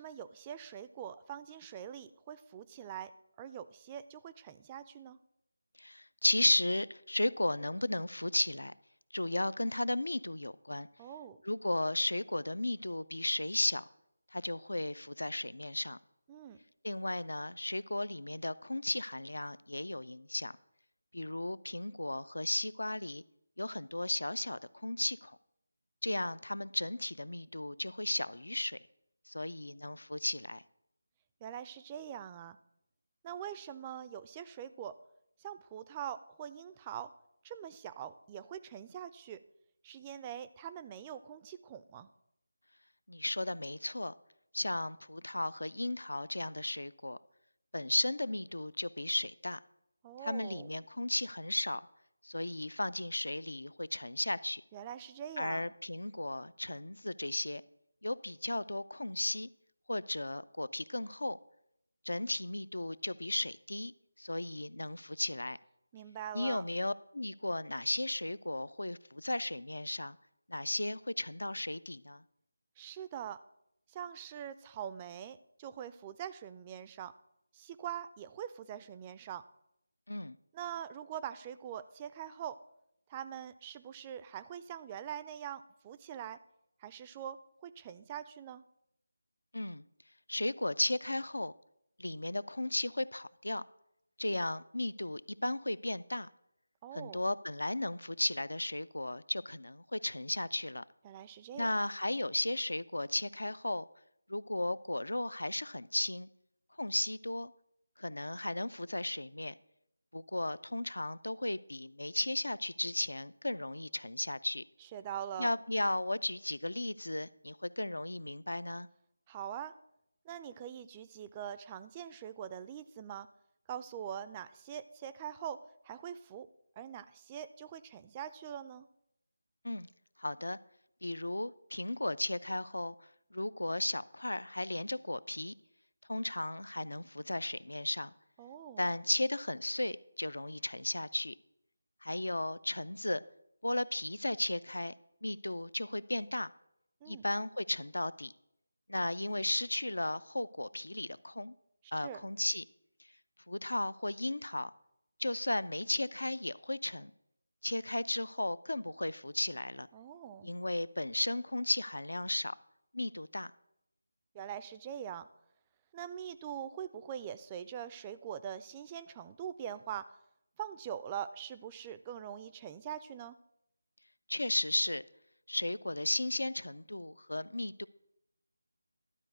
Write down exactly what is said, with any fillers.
那么有些水果放进水里会浮起来，而有些就会沉下去呢？其实，水果能不能浮起来，主要跟它的密度有关。哦，如果水果的密度比水小，它就会浮在水面上。嗯，另外呢，水果里面的空气含量也有影响，比如苹果和西瓜里有很多小小的空气孔，这样它们整体的密度就会小于水，所以能浮起来。原来是这样啊。那为什么有些水果，像葡萄或樱桃，这么小也会沉下去？是因为它们没有空气孔吗？你说的没错，像葡萄和樱桃这样的水果，本身的密度就比水大，它们里哦，面空气很少，所以放进水里会沉下去。原来是这样。而苹果、橙子这些有比较多空隙，或者果皮更厚，整体密度就比水低，所以能浮起来。明白你有没了。有注意过哪些水果会浮在水面上，哪些会沉到水底呢？是的，像是草莓就会浮在水面上，西瓜也会浮在水面上。嗯。那如果把水果切开后，它们是不是还会像原来那样浮起来，还是说会沉下去呢？嗯，水果切开后，里面的空气会跑掉，这样密度一般会变大。很多哦，本来能浮起来的水果就可能会沉下去了。原来是这样。那还有些水果切开后，如果果肉还是很轻，空隙多，可能还能浮在水面，不过通常都会比没切下去之前更容易沉下去。学到了。要不要我举几个例子，你会更容易明白呢？好啊，那你可以举几个常见水果的例子吗？告诉我哪些切开后还会浮，而哪些就会沉下去了呢？嗯，好的。比如苹果切开后，如果小块儿还连着果皮，通常还能浮在水面上，哦，但切得很碎就容易沉下去。还有橙子，剥了皮再切开，密度就会变大，一嗯，般会沉到底。那因为失去了后果皮里的空，呃，是，空气。葡萄或樱桃，就算没切开也会沉，切开之后更不会浮起来了，哦，因为本身空气含量少，密度大。原来是这样。那密度会不会也随着水果的新鲜程度变化，放久了是不是更容易沉下去呢？确实是，水果的新鲜程度和密度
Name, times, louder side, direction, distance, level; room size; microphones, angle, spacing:
voice 1, 0.0-3.1 3.4-5.2 11.0-11.4 16.3-16.6 31.4-32.6 33.2-35.0 35.4-37.1 37.4-39.4 39.8-42.1 50.0-50.7 54.7-55.7 65.9-66.6 72.8-73.4 73.9-77.1 77.5-79.4 80.5-82.6 83.1-86.4 86.8-88.6 96.8-97.2 101.0-101.7 114.9-115.5 119.3-119.7 120.3-123.3 123.7-125.6 125.8-126.5 126.8-128.9 138.4-139.0 147.0-147.3 152.0-152.2 159.9-160.5 164.3-165.3 165.9-170.1 170.6-173.4, right 9 dB, 20° right, 0.3 m, -43 dB
voice 2, 5.8-8.7 9.1-10.9 11.4-13.8 14.3-16.0 16.8-20.5 21.1-23.2 23.6-25.4 26.0-28.8 29.3-30.6 43.1-44.1 44.5-47.2 47.7-49.6 50.2-51.8 52.2-54.6 55.4-57.6 58.0-59.5 59.9-61.4 62.0-63.9 64.2-65.6 66.3-70.2 70.5-72.2 80.1-80.4 89.5-89.8 90.3-91.5 92.0-93.6 94.2-96.3 96.9-100.8 101.5-103.8 104.3-106.3 106.8-107.5 108.0-109.5 110.1-114.6 115.4-118.9 129.6-129.9 130.2-130.6 131.0-135.5 136.1-138.1 138.8-141.3 142.0-143.2 143.6-144.9 145.2-146.5 147.1-148.3 148.9-151.5 151.9-152.6 153.5-154.7 155.2-157.1 157.6-159.9 160.4-162.5 162.9-163.5 174.3-175.0 175.5-177.9, left 1 dB, 80° left, 0.4 m, -35 dB
11.5 x 4.2 x 8.0 m
figure-of-eight pair, 160°, 0 cm